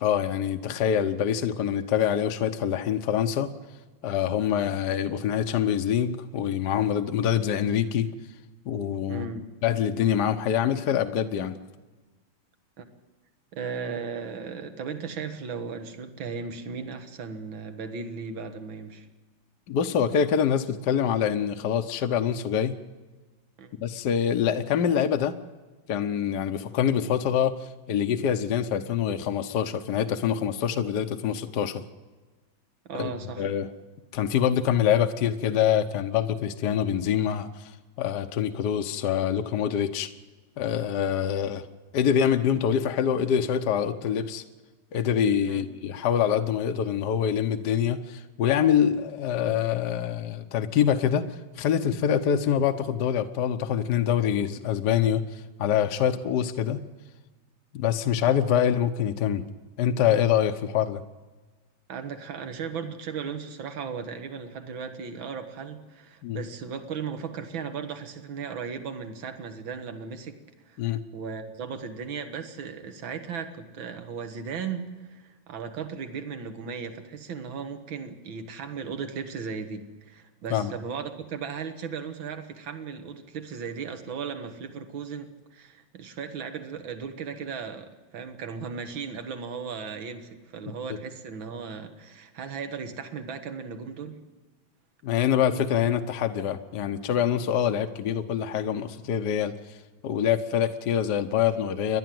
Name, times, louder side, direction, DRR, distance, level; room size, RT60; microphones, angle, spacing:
voice 1, 0.0-3.5 4.0-8.1 8.7-9.3 9.6-11.6 19.7-22.8 23.8-25.3 25.9-31.8 32.9-33.7 34.1-40.1 40.6-41.7 41.9-44.4 44.9-56.8 57.7-59.4 59.8-61.0 66.2-66.4 70.8-71.0 80.5-80.7 95.0-99.8 100.0-102.0, left 9 dB, 60° left, 6 dB, 1.3 m, -25 dB
voice 2, 9.1-9.5 12.8-12.9 13.5-19.1 23.6-23.8 32.9-33.5 45.4-45.7 61.9-70.4 70.7-70.8 71.1-94.2, right 6 dB, 75° right, 8 dB, 2.3 m, -36 dB
29.5 x 11.5 x 7.7 m, 1.3 s
omnidirectional pair, 2.2 m